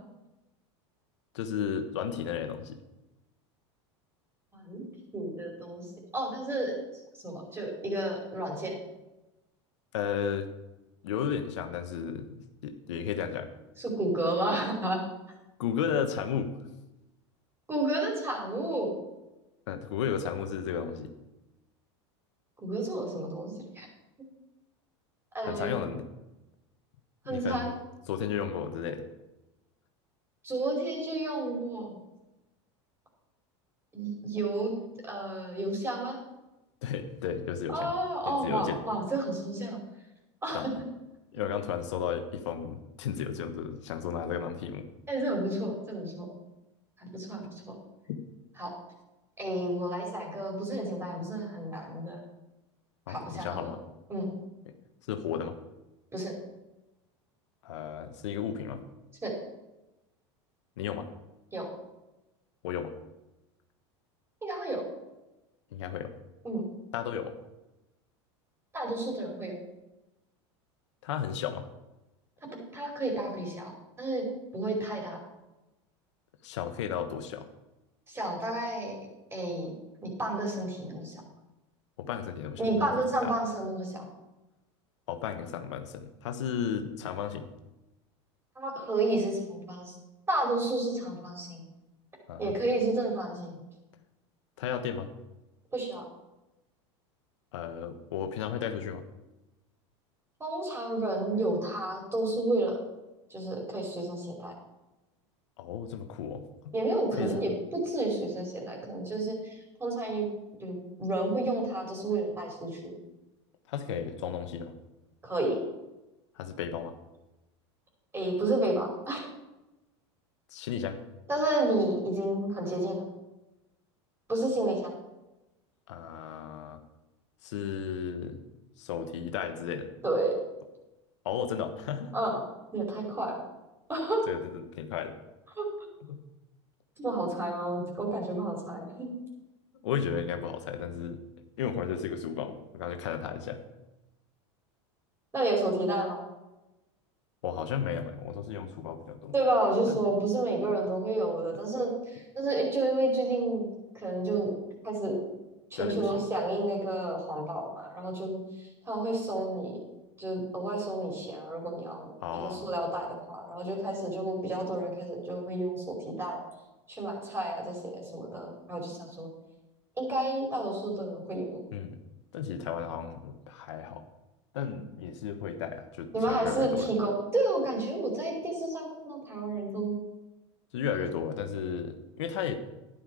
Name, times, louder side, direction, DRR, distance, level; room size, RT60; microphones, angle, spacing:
voice 1, 1.3-2.8 9.9-10.5 11.0-13.5 15.6-16.6 19.7-21.1 25.4-26.0 27.3-27.8 28.1-29.0 36.8-37.9 38.2-38.8 40.5-40.7 41.3-44.9 48.1-48.2 53.1-53.8 54.7-54.8 55.1-55.6 57.6-58.8 60.8-61.1 62.6-62.9 65.7-66.1 66.9-67.3 71.0-71.7 76.4-77.5 82.0-82.6 83.2-83.3 85.1-87.5 92.3-92.6 94.6-95.1 97.5-99.0 105.6-106.5 107.2-107.4 113.7-114.7 116.3-116.9 120.5-121.0 125.9-126.8 127.4-128.4 128.8-129.9 131.2-132.1 134.3-135.2 136.1-136.2 139.8-141.2 141.6-143.6 147.4-149.3 149.9-150.0 155.8-156.2 162.2-162.7 171.7-172.0 172.3-174.0 174.5-176.9 180.7-182.6, left 8 dB, 80° left, 7 dB, 1.2 m, -34 dB
voice 2, 4.5-4.8 5.1-5.8 6.1-6.7 7.2-8.8 13.8-15.0 17.7-18.9 22.6-23.9 25.3-25.8 27.2-27.7 30.4-32.0 33.9-34.7 35.0-36.2 37.7-39.8 40.4-40.7 41.3-41.4 45.1-46.3 47.0-47.8 48.6-48.7 49.4-52.2 53.1-53.7 54.1-54.3 56.1-56.3 59.2-59.3 61.5-61.7 64.4-64.8 66.4-66.6 68.7-69.6 72.7-74.2 74.5-75.2 78.1-79.0 79.3-79.7 80.0-81.1 82.6-84.1 88.5-89.9 90.3-91.6 92.4-93.7 95.7-96.0 100.4-102.7 103.3-104.5 106.7-110.3 110.5-112.9 115.2-115.6 118.1-119.2 121.3-123.0 124.3-124.9 130.0-130.3 132.1-132.4 132.7-133.4 133.9-134.3 135.6-135.7 137.0-139.1 145.3-146.2 149.3-153.6 153.9-154.5 154.8-155.1 155.7-159.8 160.2-162.1 162.4-166.4 166.9-169.3 170.0-171.6 176.1-180.0, right 2 dB, 15° right, -1 dB, 5.2 m, -31 dB
11.5 x 10.5 x 4.9 m, 0.99 s
hypercardioid pair, 100°, 15 cm